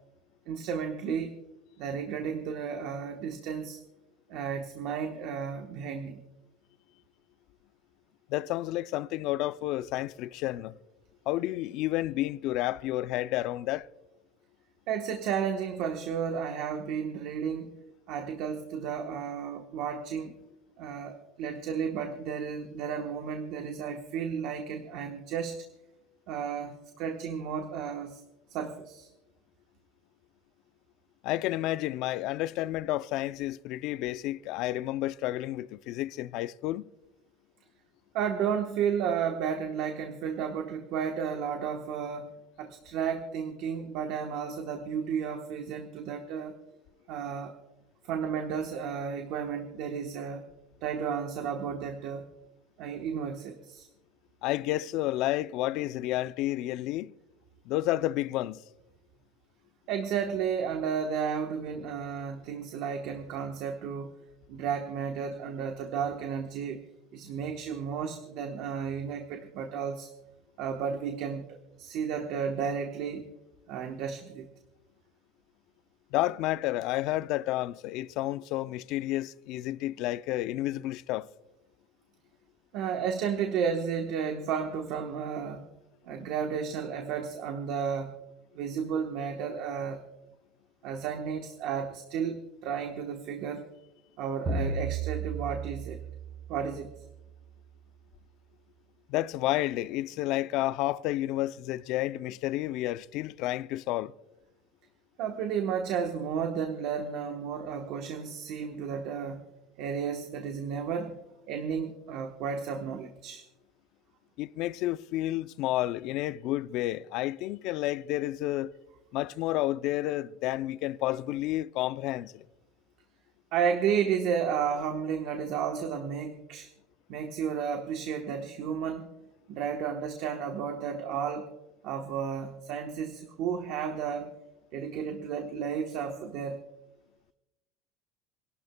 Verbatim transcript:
Instantly, the regretting to the uh, distance, uh, its mind uh, behind me. That sounds like something out of uh, science fiction. How do you even begin to wrap your head around that? It's a challenging for sure. I have been reading articles to the uh, watching uh, literally, but there is there are moments there is I feel like it, I'm just uh, scratching more uh, s- surface. I can imagine my understanding of science is pretty basic. I remember struggling with physics in high school. I don't feel uh, bad and like and felt about required a lot of uh, abstract thinking, but I'm also the beauty of isn't to that uh, uh, fundamentals uh, requirement there is uh, try to answer about that uh, uh, universes. I guess uh, like what is reality really? Those are the big ones. Exactly, and uh, there have to be uh, things like and concept to drag matter and uh, the dark energy, which makes you most than uh, inadequate, but also, uh, but we can see that uh, directly uh, interested with. Dark matter, I heard the terms. It sounds so mysterious, isn't it? Like uh, invisible stuff. Uh, extended as it uh, informed to from uh, uh, gravitational effects on the visible matter. Uh, uh, scientists are still trying to the figure or uh, extract what is it, what is it. That's wild. It's like uh, half the universe is a giant mystery we are still trying to solve. Uh, pretty much as more than learn, uh, more uh, questions seem to that uh, areas that is never ending uh, quite of knowledge. It makes you feel small in a good way. I think uh, like there is uh, much more out there uh, than we can possibly comprehend. I agree. It is a uh, humbling, and is also the makes makes you uh, appreciate that human drive to understand about that all of uh, sciences who have the dedicated to that lives of their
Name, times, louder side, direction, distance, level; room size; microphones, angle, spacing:
voice 1, 0.5-1.3 1.8-3.8 4.3-6.2 14.9-17.8 18.1-20.3 20.8-25.6 26.3-28.2 28.5-29.1 38.1-42.3 42.6-46.6 47.1-47.5 48.0-50.4 50.8-52.3 52.8-53.9 59.9-64.1 64.5-66.8 67.1-70.1 70.6-71.5 71.8-73.3 73.7-74.5 82.7-85.7 86.0-88.1 88.5-90.0 90.8-93.7 94.2-96.0 96.5-96.9 105.2-109.4 109.8-111.1 111.5-113.4 123.5-126.7 127.1-129.1 129.5-131.5 131.8-134.3 134.7-136.6, right 7 dB, 60° right, 1.1 m, -33 dB
voice 2, 8.3-10.8 11.3-13.9 31.2-36.8 54.4-57.1 57.7-58.6 76.1-81.3 99.1-104.1 114.4-118.7 119.1-122.5, left 15 dB, 60° left, 0.4 m, -30 dB
sound 1, 94.5-97.2, right 4 dB, 35° right, 3.0 m, -34 dB
27.0 x 12.0 x 2.2 m
cardioid pair, 140°, 0 cm